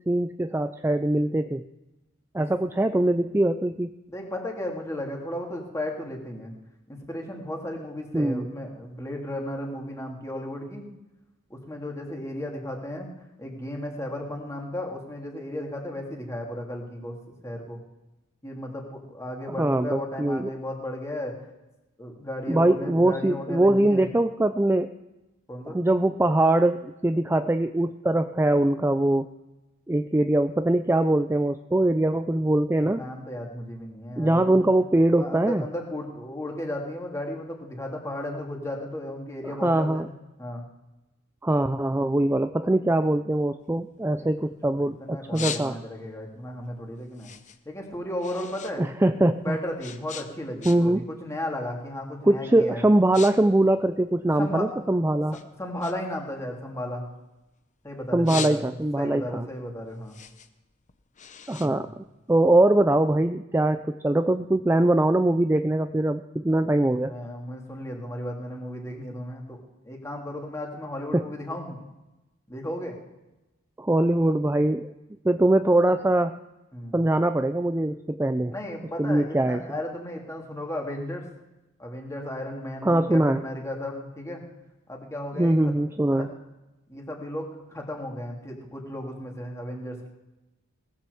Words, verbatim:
Scenes के साथ शायद मिलते थे, ऐसा कुछ है? तुमने देखी है कोई की? देख पता क्या है, मुझे लगा थोड़ा बहुत तो इंस्पायर तो लेते ही हैं, इंस्पिरेशन बहुत सारी मूवीज से है। उसमें ब्लेड रनर मूवी नाम की हॉलीवुड की, उसमें जो जैसे एरिया दिखाते हैं, एक गेम है साइबरपंक नाम का, उसमें जैसे एरिया दिखाते हैं वैसे ही दिखाया पूरा कल्कि को, शहर को। ये मतलब आगे बढ़ हाँ चुका है, वो टाइम बाकी आगे बहुत बढ़ गया है, गाड़ियाँ भाई उड़ने वो सी, गाड़ियाँ उड़ने वो लगी सीन हैं। देखा उसका तुमने, कौन सा? जब वो पहाड़ से दिखाता है कि उस तरफ है उनका वो एक एरिया, वो पता नहीं क्या बोलते हैं वो उसको, एरिया को कुछ बोलते हैं ना, नाम तो याद मुझे भी नहीं है यार, जहाँ पे उनका वो पेड़ हाँ, होता है। अंदर अंदर उड़ उड़ के जाती है वो गाड़ी, मतलब दिखाता पहाड़ अंदर घुस जाते हैं तो उनके एरिया पहुंच हाँ जाते हाँ हैं। हाँ हाँ हाँ हाँ वही वाला, पता नहीं क्या बोलते हैं वो उसको, ऐसा ही कुछ था वो, इतना अच्छा कौन सा था। याद रखेगा, इतना हमें थोड़ी देखना है। लेकिन स्टोरी ओवरऑल पता है बेटर थी, बहुत अच्छी लगी हम्म स्टोरी, हम्म। कुछ नया लगा कि हाँ कुछ नया कुछ किया है। शंभाला शंभूला करके कुछ नाम था संभा ना उसका, शंभाला स- संभाला ही नाम था शायद, संभाला। सही बता रहे, सही शंभाला ही बता था, रहे, सही शंभाला ही बता रहे, था। सही बता रहे, हाँ। हाँ तो और बताओ भाई, क्या कुछ चल रहा? कोई कोई प्लान बनाओ ना मूवी देखने का, फिर अब कितना टाइम हो गया। मैं मैं सुन लिया तुम्हारी बात, मैंने मूवी देख लिया, तो मैं तो एक काम करो, तो मैं आज तुम्हें हॉलीवुड मूवी दिखाऊं, देखोगे? हॉलीवुड भाई, फिर तुम्हें थोड़ा सा हम्म। समझाना पड़ेगा मुझे उससे पहले, नहीं उसके पता लिए है क्या इतना, है सब। अरे तुमने इतना सुना होगा, अवेंजर्स, अवेंजर्स आयरन मैन, हाँ सुना कैप्टन है। अमेरिका सब, ठीक है। अब क्या हो गया, हम्म ये हम्म खत, हम्म, सुना है। खत, ये सब ये लोग खत्म हो गए हैं, फिर तो कुछ लोग उसमें से अवेंजर्स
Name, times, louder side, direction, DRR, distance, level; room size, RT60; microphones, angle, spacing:
voice 1, 0.1-1.6 2.3-3.9 8.1-8.5 19.5-20.5 22.5-24.9 25.7-29.3 29.9-33.1 34.2-35.6 39.4-40.1 41.4-45.8 48.8-49.6 50.6-51.1 52.2-55.4 58.1-59.5 61.5-67.2 71.1-71.3 73.8-74.9 75.2-76.4 76.9-78.6 79.0-79.6 82.8-83.4 85.4-86.3, right 1 dB, 10° right, 9 dB, 0.4 m, -22 dB
voice 2, 4.1-6.5 6.9-10.8 11.5-13.1 13.4-17.1 17.4-17.8 18.4-21.3 22.0-24.0 25.5-25.8 32.8-34.6 35.2-40.1 40.4-40.7 44.1-44.3 44.7-47.3 47.6-48.9 49.4-52.8 54.4-54.7 55.6-57.1 57.8-58.7 59.0-60.2 61.6-61.9 67.0-69.6 69.8-71.8 72.5-72.9 76.7-77.0 78.5-81.2 81.8-84.4 84.9-85.7 86.2-86.3 86.9-90.1, left 1 dB, 15° left, 0 dB, 2.8 m, -34 dB
sound 1, 43.6-44.7 45.1-46.1 46.6-48.8 49.0-51.1 51.4-51.7 52.3-52.5 52.8-53.3 53.6-54.8 55.3-57.6 58.0-59.1 59.5-62.6, left 7 dB, 35° left, 0.8 m, -39 dB
18.5 x 7.4 x 7.1 m, 1.0 s
head